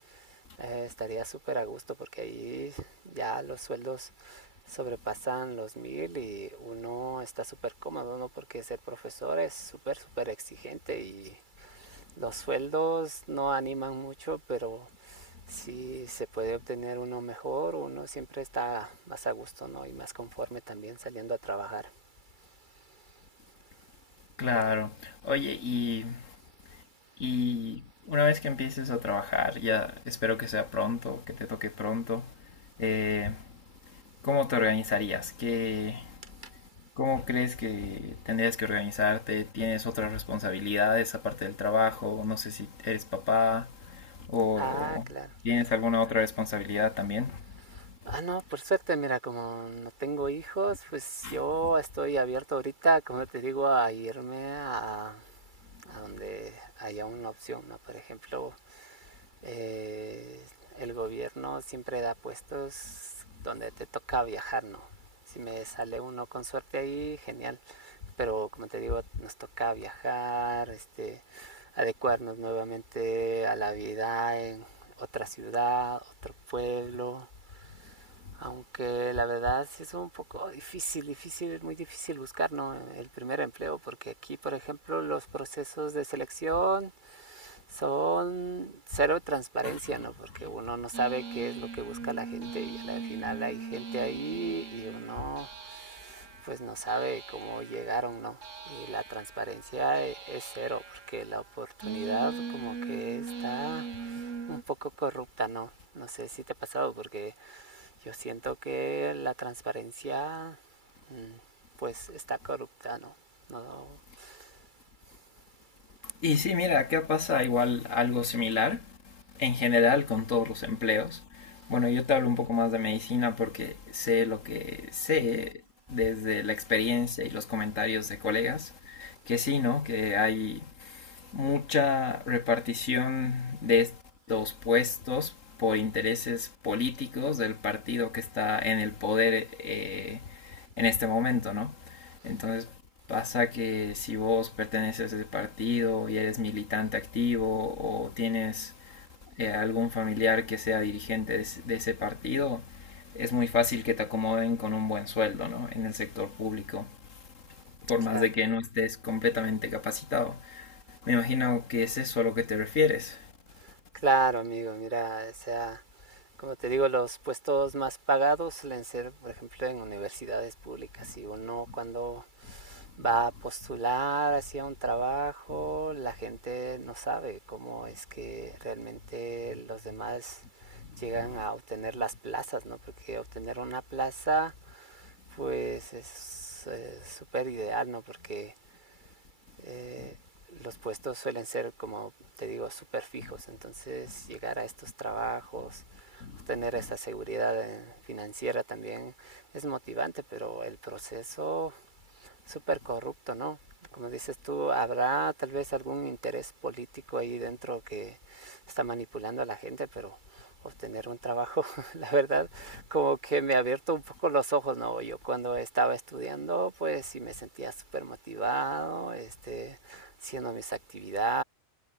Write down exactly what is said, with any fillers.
eh, estaría súper a gusto porque ahí ya los sueldos sobrepasan los mil y uno está súper cómodo, ¿no? Porque ser profesor es súper, súper exigente y los sueldos no animan mucho, pero si se puede obtener uno mejor, uno siempre está más a gusto, ¿no? Y más conforme también saliendo a trabajar. Claro. Oye, y, y una vez que empieces a trabajar, ya espero que sea pronto, que te toque pronto, eh, ¿cómo te organizarías? ¿Qué, ¿Cómo crees que tendrías que organizarte? ¿Tienes otras responsabilidades aparte del trabajo? No sé si eres papá o Ah, claro. tienes alguna otra responsabilidad también. Ah, no, por suerte, mira, como no tengo hijos, pues yo estoy abierto ahorita, como te digo, a irme a, a donde haya una opción, ¿no? Por ejemplo, eh, el gobierno siempre da puestos donde te toca viajar, ¿no? Si me sale uno con suerte ahí, genial. Pero como te digo, nos toca viajar, este, adecuarnos nuevamente a la vida en otra ciudad, otro pueblo. Aunque la verdad sí es un poco difícil, difícil, muy difícil buscar, ¿no? El primer empleo, porque aquí, por ejemplo, los procesos de selección son cero transparencia, ¿no? Porque uno no sabe qué es lo que busca la gente y al final hay gente ahí y uno pues no sabe cómo llegaron, ¿no? Y la transparencia e- es cero, porque la oportunidad como que está un poco corrupta, ¿no? No sé si te ha pasado, porque yo siento que la transparencia mm, pues está corrupta, ¿no? No, Y sí, mira, acá pasa igual algo similar en general con todos los empleos. Bueno, yo te hablo un poco más de medicina porque sé lo que sé desde la experiencia y los comentarios de colegas, que sí, ¿no? Que hay mucha repartición de estos puestos por intereses políticos del partido que está en el poder eh, en este momento, ¿no? Entonces pasa que si vos perteneces a ese partido y eres militante activo o tienes eh, algún familiar que sea dirigente de, ese de ese partido, es muy fácil que te acomoden con un buen sueldo, ¿no? En el sector público, por más de claro. que no estés completamente capacitado. Me imagino que es eso a lo que te refieres. Claro, amigo, mira, o sea, como te digo, los puestos más pagados suelen ser, por ejemplo, en universidades públicas. Y uno cuando va a postular hacia un trabajo, la gente no sabe cómo es que realmente los demás llegan a obtener las plazas, ¿no? Porque obtener una plaza, pues es eh, súper ideal, ¿no? Porque eh, los puestos suelen ser, como te digo, súper fijos. Entonces, llegar a estos trabajos, obtener esa seguridad eh, financiera también es motivante, pero el proceso súper corrupto, ¿no? Como dices tú, habrá tal vez algún interés político ahí dentro que está manipulando a la gente, pero obtener un trabajo, la verdad, como que me ha abierto un poco los ojos, ¿no? Yo cuando estaba estudiando, pues sí me sentía súper motivado, este, haciendo mis actividades.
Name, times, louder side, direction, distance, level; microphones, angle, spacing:
voice 1, 0.6-4.5 4.7-21.8 44.6-45.6 48.0-55.2 55.9-59.0 59.4-60.5 60.7-63.1 63.4-63.7 64.1-64.9 65.3-74.7 75.0-77.3 78.4-98.4 98.7-105.7 105.9-106.4 106.7-110.6 111.1-111.4 111.8-113.1 113.5-114.5 158.1-158.3 164.0-165.8 166.4-180.4 180.7-182.8 183.0-185.0 185.3-188.5 189.6-190.1 190.5-192.1 192.4-195.8 196.1-196.2 196.5-201.8 202.5-203.6 203.9-221.4, right 3 dB, 40° right, 1.4 m, -33 dB
voice 2, 24.4-26.4 27.2-32.3 32.8-33.4 34.2-36.2 37.0-45.1 45.4-47.4 51.2-51.4 90.4-90.5 95.2-95.3 116.0-125.6 125.9-134.0 134.3-142.7 143.1-149.1 149.4-157.2 157.8-163.3 171.0-171.1 190.0-190.1 196.2-196.5, left 5 dB, 75° left, 2.2 m, -29 dB
sound 1, 90.9-104.6, right 6 dB, 70° right, 2.0 m, -41 dB
omnidirectional pair, 1.4 m